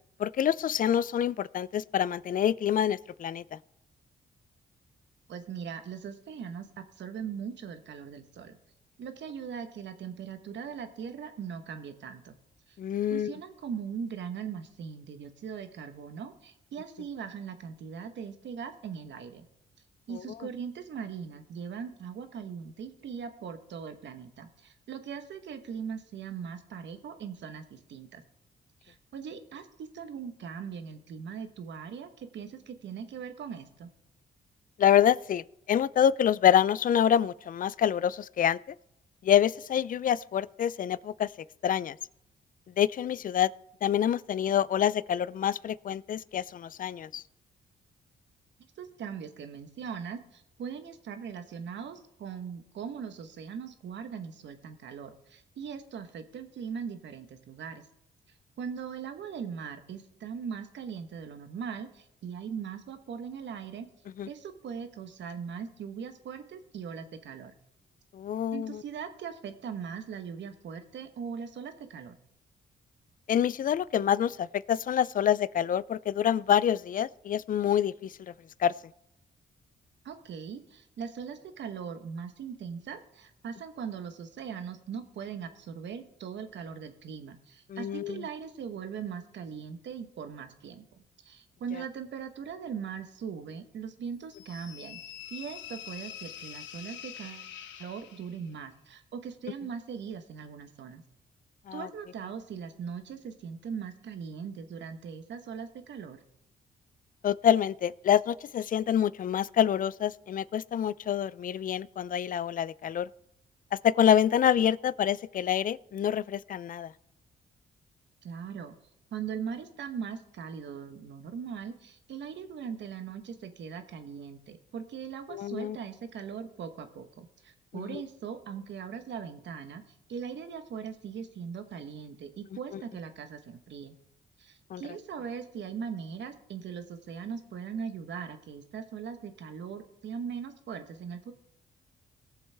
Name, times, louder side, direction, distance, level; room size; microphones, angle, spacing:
voice 1, 0.2-3.6 12.8-13.3 20.1-20.2 34.8-38.6 39.2-41.3 41.6-42.0 42.8-43.5 43.8-47.2 64.2-64.3 68.1-68.8 73.3-78.2 78.6-78.7 87.7-88.2 101.7-101.9 107.2-113.1 113.8-116.9 125.3-125.8 127.7-128.0 134.7-134.8, left 9 dB, 45° left, 0.4 m, -26 dB
voice 2, 5.3-8.6 9.0-12.3 12.7-12.8 13.1-19.4 20.1-28.2 28.8-33.9 48.8-57.8 58.6-63.9 64.3-67.5 68.5-72.1 80.0-90.8 91.2-95.0 95.3-97.5 97.8-101.0 101.7-106.2 118.2-118.7 119.1-129.8 130.1-133.9 134.4-141.3, right 7 dB, 75° right, 1.2 m, -40 dB
sound 1, 94.3-98.5, left 9 dB, 85° left, 1.0 m, -45 dB
18.5 x 7.2 x 3.4 m
cardioid pair, 70°, 19 cm